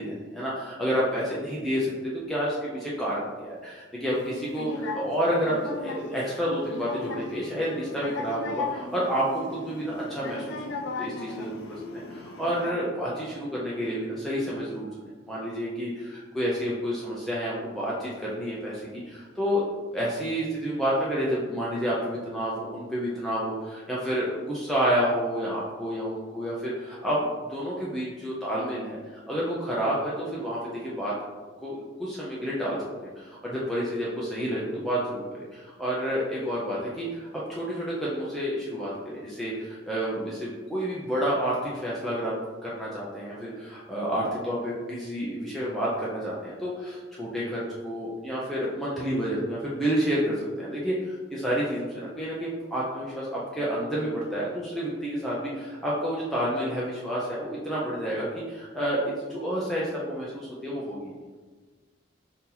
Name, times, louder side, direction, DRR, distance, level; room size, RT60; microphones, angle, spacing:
voice 1, 0.0-10.6 11.0-19.6 19.9-31.1 31.6-42.3 42.6-61.4, equal, ahead, -7 dB, 0.4 m, -30 dB
sound 1, 4.1-12.7, left 3 dB, 70° left, 0.3 m, -37 dB
2.8 x 2.7 x 3.7 m, 1.4 s
head